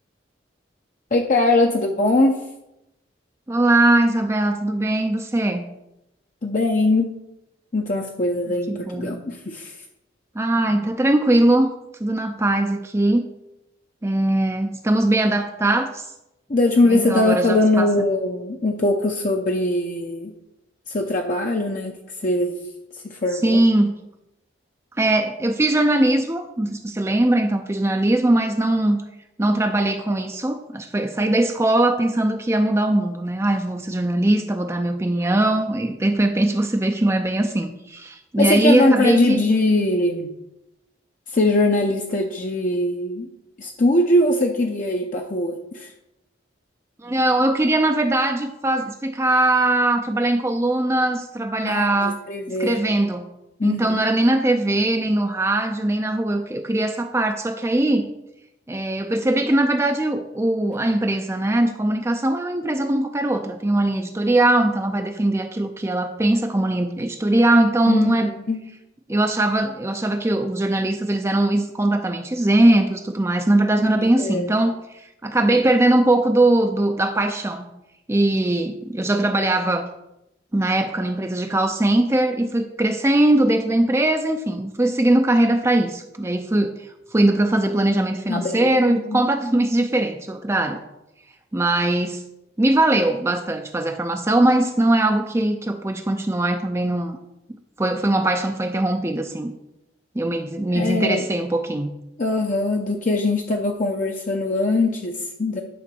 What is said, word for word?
Oi, Carla, tudo bom? Olá, Isabela, tudo bem? E você? Tudo bem? Como estão as coisas aí em Que Portugal? bom. Ai, tá tranquilo, tudo na paz aqui. É, estamos bem adaptados, Da última vez você então estava agora já se passa. falando um pouco sobre seu trabalho, né? O que que você se formou. Sim, é, eu fiz jornalismo, não sei se você lembra, então fiz jornalismo, mas não não trabalhei com isso. Acho que foi sair da escola pensando que ia mudar o mundo, né? Ah, eu vou ser jornalista, vou dar minha opinião, e de repente você vê que não é bem assim. E Mas você tinha aí acabei vontade que de ser jornalista de estúdio ou você queria ir pra rua? Não, eu queria, na verdade, faz, ficar, trabalhar em colunas, Ah, de trabalhar escrever. escrevendo. Então, não Uhum. era nem na T V, nem no rádio, nem na rua. Eu, que- eu queria essa parte. Só que aí, é, eu percebi que, na verdade, o, a empresa, né, de comunicação é uma empresa como qualquer outra. Tem uma linha editorial, então ela vai defender aquilo que ela pensa como linha editorial. Então, não é. Uhum. Eu achava, eu achava que os jornalistas eles eram is- completamente isentos, e tudo mais. Na verdade, não era bem assim. É. Então, acabei perdendo um pouco do, do- da paixão. E eu já trabalhava na época na empresa de call center e fui crescendo dentro da empresa, enfim, fui seguindo carreira para isso. E aí fui, fui indo para fazer planejamento Ah, daí. financeiro, e completamente diferente, outra área. Mas me valeu bastante fazer a formação, mas não é algo que, que eu pude continuar e também não. Foi, foi uma paixão que foi interrompida, assim. Eu me, des- me desinteressei É, um pouquinho. aham, do que a gente estava conversando antes,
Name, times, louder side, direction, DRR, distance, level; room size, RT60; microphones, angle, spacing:
voice 1, 1.1-2.4 6.4-7.2 7.7-9.8 16.5-20.3 20.9-22.0 22.2-22.6 22.9-23.6 38.4-40.3 41.3-43.3 43.6-45.9 51.6-52.8 53.6-54.0 67.9-68.7 73.8-74.5 88.3-89.2 100.7-101.3 102.2-105.6, left 2 dB, 45° left, 2 dB, 0.7 m, -21 dB
voice 2, 3.5-5.6 8.7-9.3 10.4-11.7 12.0-13.3 14.0-16.1 16.9-17.9 23.3-24.0 25.0-29.0 29.4-39.4 47.0-52.2 52.6-53.3 53.6-58.1 58.7-68.3 69.1-77.7 78.1-79.8 80.5-90.8 91.5-92.2 92.6-97.2 97.8-99.5 100.2-101.9, right 1 dB, 15° right, 6 dB, 0.4 m, -20 dB
11.0 x 3.8 x 6.9 m, 0.89 s
head